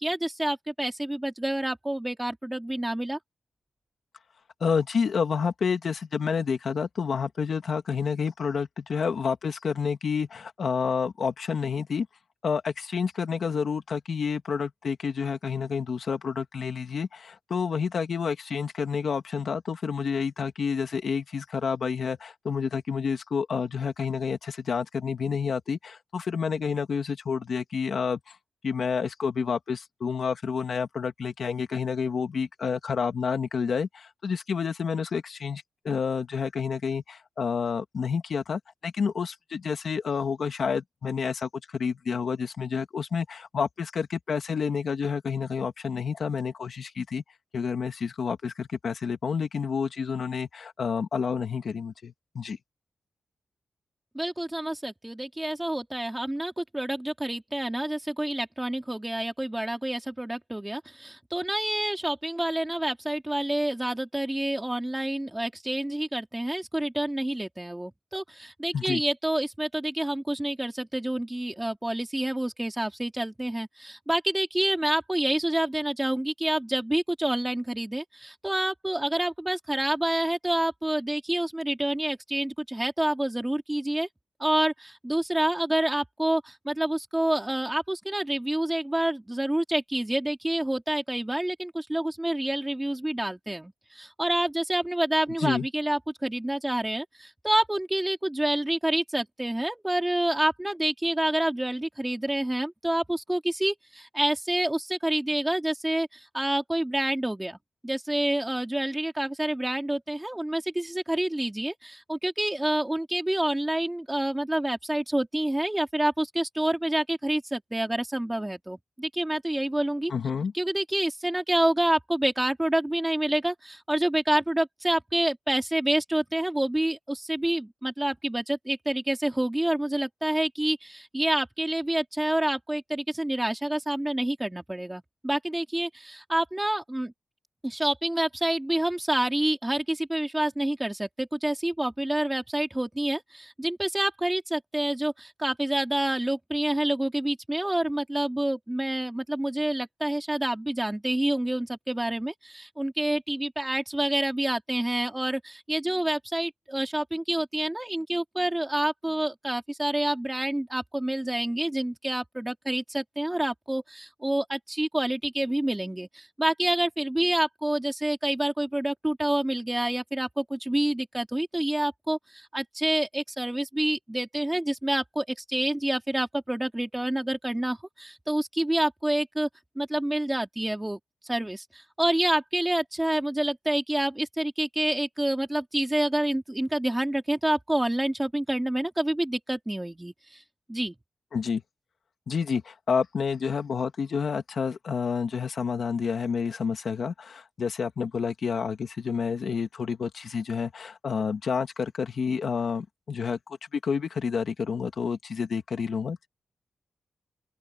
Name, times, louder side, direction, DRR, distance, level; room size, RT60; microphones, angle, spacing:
voice 1, 0.0-3.2 54.1-84.1 84.4-107.6 107.8-120.1 120.5-137.1 137.6-179.5 179.7-190.4 190.7-190.9, right 1 dB, 10° right, 3.4 m, -28 dB
voice 2, 4.6-12.1 12.4-28.4 28.6-47.2 47.5-52.6 68.7-69.0 95.4-95.7 120.1-120.5 191.3-191.6 192.3-206.3, left 6 dB, 65° left, 2.3 m, -29 dB
open air
wide cardioid pair, 115°, 0 cm